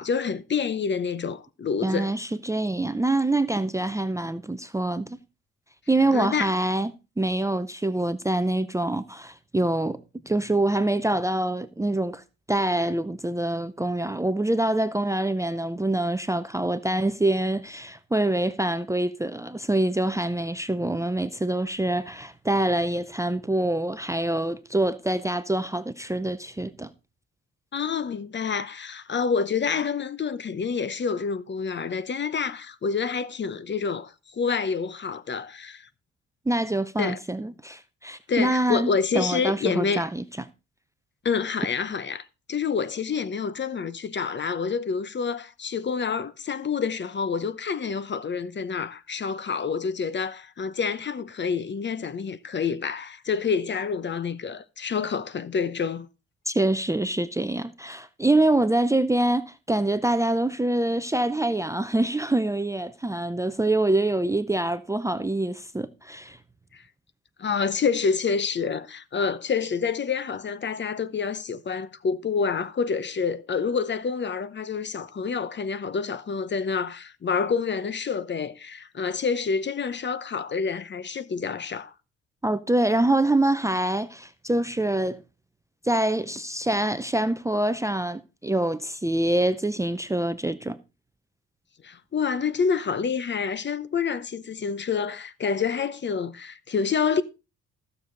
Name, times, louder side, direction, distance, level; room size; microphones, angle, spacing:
voice 1, 0.0-2.1 6.1-6.5 27.7-35.9 37.0-37.2 38.3-40.1 41.2-56.1 66.7-66.8 67.4-81.9 91.8-97.2, left 5 dB, 35° left, 0.8 m, -28 dB
voice 2, 1.8-5.2 5.9-12.2 12.5-26.9 36.5-38.9 39.1-40.2 56.5-66.4 82.4-85.2 85.8-90.8, right 1 dB, 10° right, 0.6 m, -25 dB
15.0 x 6.9 x 3.9 m
cardioid pair, 90°, 30 cm